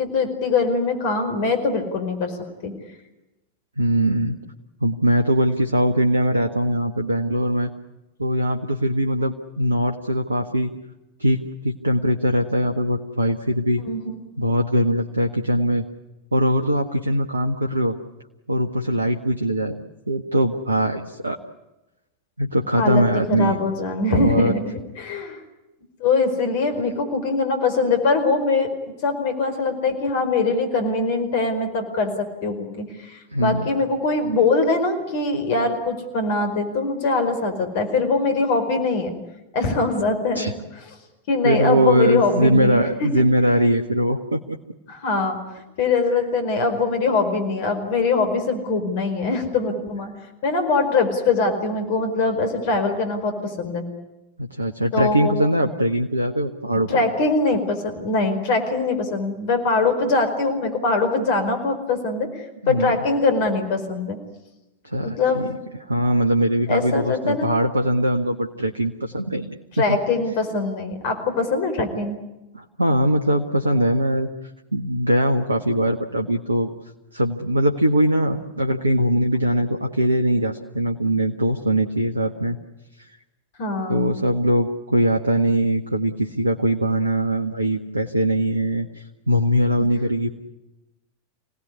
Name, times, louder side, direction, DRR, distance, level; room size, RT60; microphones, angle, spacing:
voice 1, 0.0-2.3 2.6-2.7 13.9-14.0 22.8-24.6 25.0-25.4 26.0-28.7 29.0-39.1 39.5-40.5 41.3-43.3 44.9-45.4 45.8-50.1 50.4-53.8 54.9-55.4 56.9-64.2 65.0-65.5 66.7-67.5 69.7-72.2 83.6-84.2, left 3 dB, 50° left, 7 dB, 4.7 m, -22 dB
voice 2, 3.8-4.4 4.8-7.7 8.2-10.7 11.2-13.8 14.4-15.8 16.3-17.9 18.5-19.8 20.1-21.4 22.4-23.6 24.1-24.5 33.3-33.7 40.3-40.5 41.4-44.6 54.4-56.9 62.6-62.9 64.8-65.5 65.8-69.5 72.5-74.3 74.7-76.7 77.1-82.6 83.0-83.1 83.9-90.3, right 1 dB, 80° right, 4 dB, 1.5 m, -21 dB
28.0 x 18.5 x 9.9 m, 0.99 s
figure-of-eight pair, 90°, 0 cm